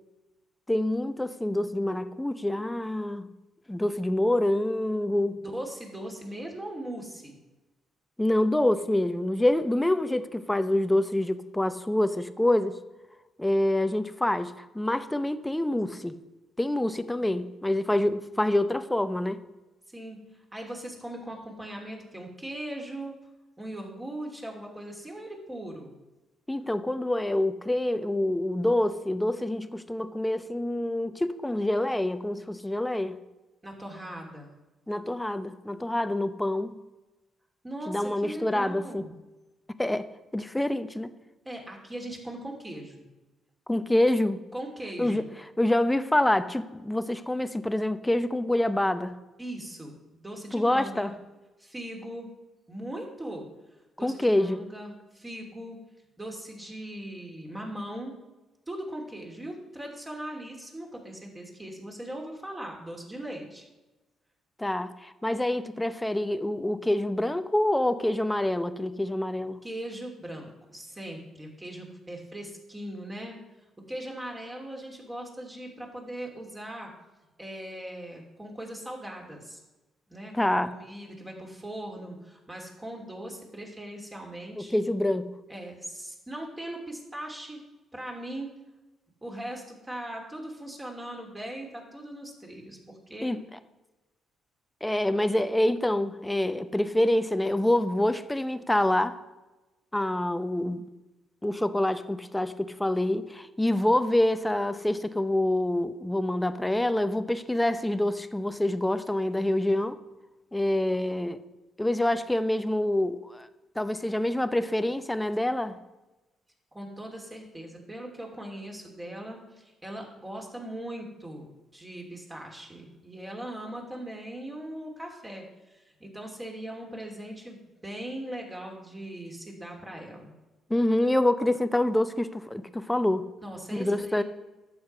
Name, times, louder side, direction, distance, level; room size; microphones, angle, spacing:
voice 1, 0.7-3.3 3.7-5.4 8.2-12.8 13.4-16.1 16.6-19.4 26.5-33.2 34.9-36.7 37.9-39.1 39.8-40.1 40.3-41.1 43.7-44.4 45.0-45.3 45.6-49.2 50.5-51.1 54.0-54.7 64.6-69.6 80.3-80.7 84.5-85.3 93.2-93.4 94.8-99.2 99.9-100.9 101.4-110.0 110.5-111.4 111.8-113.5 113.8-115.8 130.7-133.3 133.7-134.2, left 1 dB, 10° left, 0.7 m, -26 dB
voice 2, 5.5-7.4 19.9-20.2 20.5-23.2 23.6-25.9 33.6-34.5 37.6-39.1 41.4-43.1 44.5-45.3 49.4-51.2 51.6-52.3 52.7-53.5 54.0-55.8 56.2-58.1 58.7-63.7 69.6-73.4 73.9-76.9 77.4-79.6 80.1-84.7 85.5-87.6 87.9-88.5 89.2-93.3 116.7-130.3 133.4-134.2, right 1 dB, 15° right, 3.1 m, -39 dB
11.5 x 7.9 x 5.5 m
cardioid pair, 90°, 0 cm